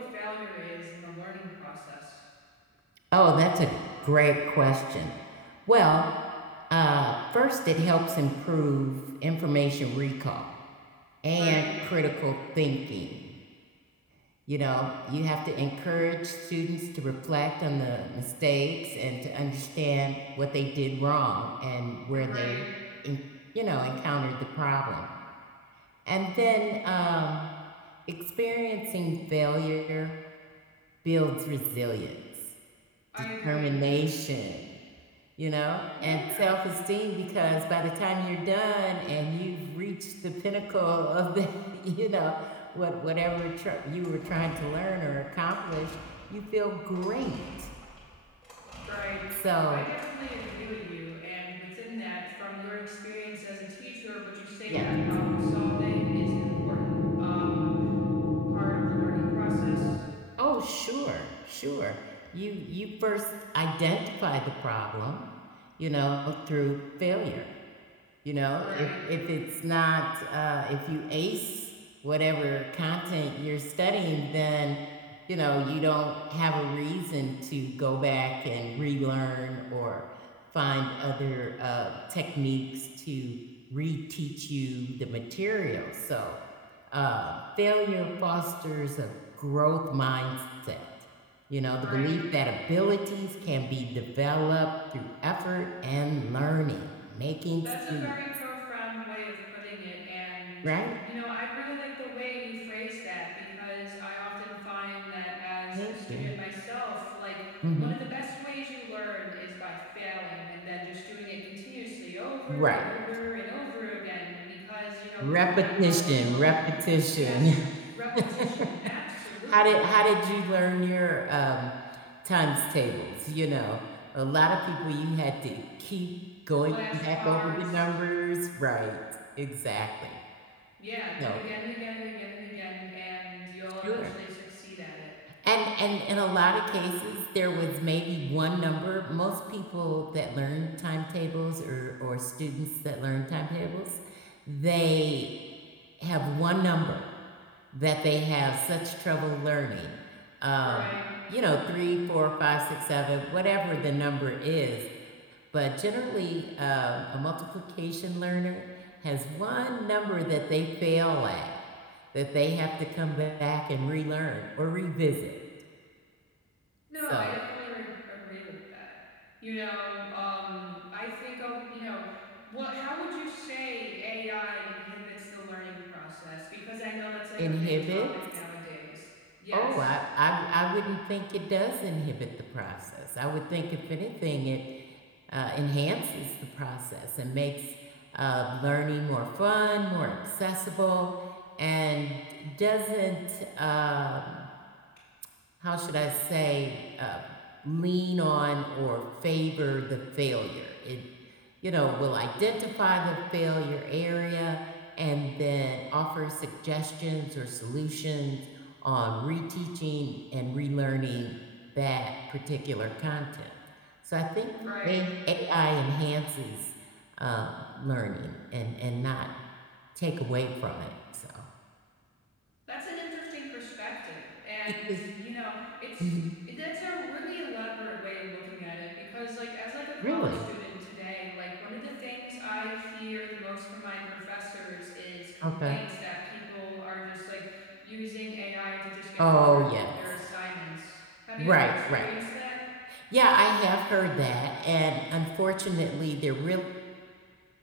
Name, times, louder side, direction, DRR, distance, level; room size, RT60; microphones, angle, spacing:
voice 1, 0.0-2.2 11.3-11.7 22.1-22.7 33.1-33.7 36.0-36.5 48.9-49.2 49.7-58.0 58.5-60.0 68.6-69.0 91.8-92.2 97.6-100.7 101.1-116.6 117.2-117.4 117.9-119.8 126.7-127.6 130.8-135.1 150.6-151.1 166.9-168.9 169.4-179.1 179.4-179.7 214.5-215.0 222.7-224.9 225.2-226.1 226.5-239.7 240.0-241.0 241.3-242.6, left 1 dB, 45° left, -7 dB, 3.8 m, -38 dB
voice 2, 3.1-3.7 4.0-6.1 6.7-10.6 11.2-13.3 14.5-22.6 23.0-23.2 23.5-25.1 26.1-27.5 28.1-30.1 31.0-32.1 33.4-34.6 35.4-46.0 46.3-47.7 49.4-49.9 54.7-54.8 60.4-63.2 63.5-65.3 65.8-67.5 68.2-71.4 72.0-74.8 75.3-80.0 80.5-83.4 83.7-86.4 86.9-90.3 90.7-90.9 91.5-94.7 94.9-98.1 100.6-101.0 105.7-106.3 107.6-108.0 112.5-112.8 115.2-117.7 118.1-118.7 119.2-121.7 122.2-126.1 126.5-129.0 129.4-130.1 131.2-131.4 133.8-134.1 135.4-143.9 144.1-145.3 146.0-147.0 147.7-149.9 150.4-150.9 151.3-154.8 155.5-158.6 159.0-161.5 162.1-165.3 167.1-167.3 177.4-178.1 179.5-182.3 182.5-184.6 185.3-186.3 186.6-187.5 188.1-191.1 191.6-194.4 195.6-197.2 197.6-201.0 201.6-204.6 205.0-208.4 208.8-211.3 211.8-213.3 214.1-214.5 214.8-216.6 217.2-217.5 217.8-219.3 220.0-220.9 221.3-221.5 224.9-225.0 226.0-226.3 230.0-230.4 235.4-235.8 239.2-239.9 241.4-242.1 243.1-246.6, right 3 dB, 45° right, 5 dB, 0.8 m, -28 dB
snowmobile won't start false starts lawnmower pull cord, 43.2-51.1, equal, ahead, 2.2 m, -48 dB
sound 1, 54.7-60.0, left 2 dB, 65° left, 1.4 m, -28 dB
16.0 x 6.7 x 6.6 m, 2.1 s
head